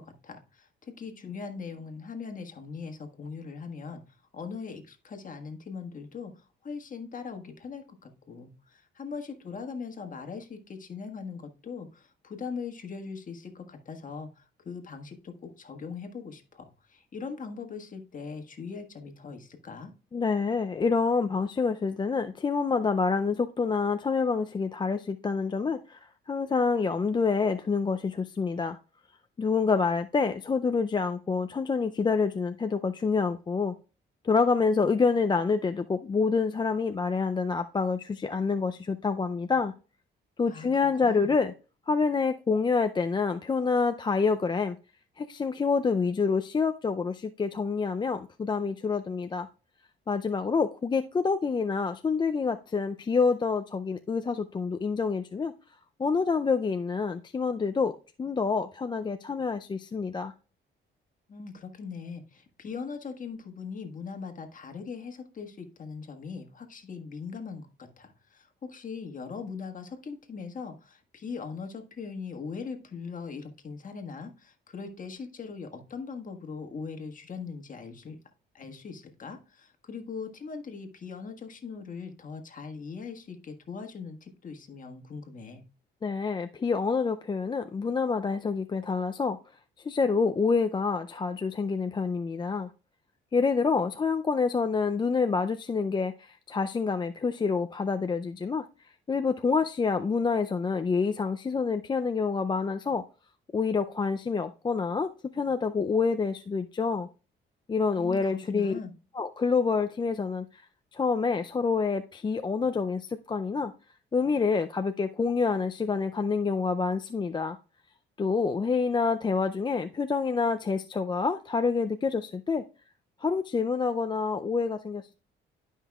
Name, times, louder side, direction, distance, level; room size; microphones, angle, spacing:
voice 1, 0.0-19.9 40.5-41.3 61.3-78.2 78.5-85.6 108.0-108.9, left 5 dB, 40° left, 1.5 m, -40 dB
voice 2, 20.1-28.8 29.4-33.8 34.2-39.7 40.4-41.5 41.9-44.8 45.2-49.5 50.1-55.5 56.0-60.3 86.0-89.4 89.8-92.7 93.3-98.7 99.1-103.0 103.5-107.1 107.7-108.8 109.2-110.6 110.9-113.7 114.1-117.6 118.2-122.6 123.2-125.2, left 4 dB, 25° left, 0.4 m, -27 dB
12.0 x 5.5 x 2.3 m
cardioid pair, 90°, 20 cm